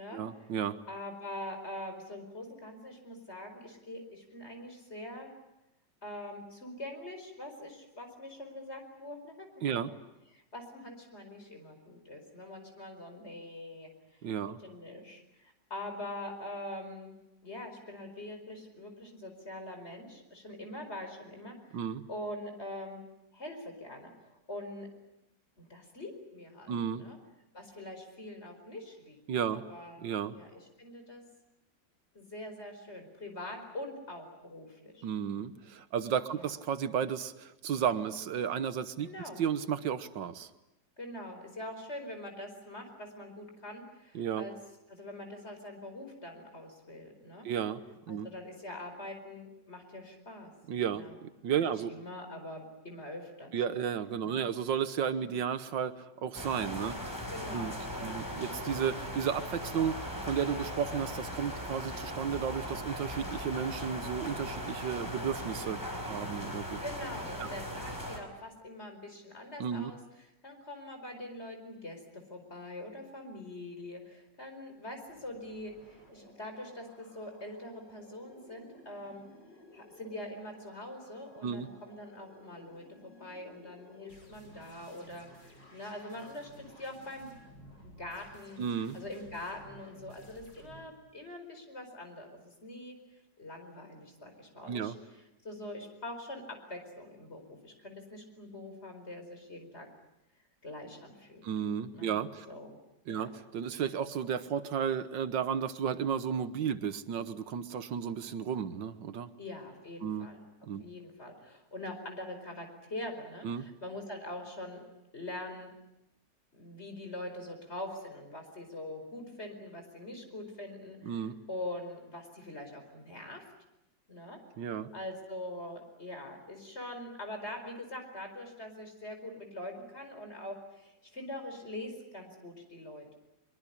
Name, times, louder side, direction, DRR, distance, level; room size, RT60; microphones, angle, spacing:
voice 1, 0.1-0.8 9.6-9.9 14.2-14.6 21.7-22.0 26.7-27.0 29.3-29.6 30.0-30.3 35.0-39.1 39.4-40.5 44.2-44.4 47.4-47.8 48.1-48.3 50.7-51.9 53.5-57.2 57.5-57.7 58.0-66.8 67.4-67.5 69.6-69.9 81.4-81.7 88.6-89.0 94.7-95.0 101.4-102.5 103.1-109.3 110.0-110.3 110.7-110.8 113.4-113.7 121.0-121.4 124.6-124.9, right 8 dB, 85° right, 12 dB, 1.8 m, -33 dB
voice 2, 0.9-5.3 6.0-9.8 10.3-14.3 14.6-17.1 17.4-21.8 22.1-23.0 23.3-24.9 25.6-27.2 27.5-29.2 29.5-30.1 30.3-31.2 32.1-35.1 36.3-36.5 39.0-39.4 41.0-44.5 44.9-47.5 48.1-50.5 50.9-51.2 51.6-53.5 54.2-54.5 57.3-58.2 66.5-70.0 70.4-79.3 79.7-87.3 87.8-88.6 88.9-93.0 93.4-94.9 95.4-99.9 100.6-101.5 101.9-102.2 102.5-102.8 103.1-103.3 109.4-110.4 110.8-114.8 115.1-115.7 116.5-123.4 124.1-124.4 124.9-133.1, left 1 dB, 35° left, 5 dB, 5.0 m, -44 dB
sound 1, 56.3-68.2, equal, 10° left, 5.0 m, -39 dB
sound 2, 75.1-90.8, equal, 75° left, 6.9 m, -56 dB
23.0 x 23.0 x 10.0 m, 0.91 s
omnidirectional pair, 1.9 m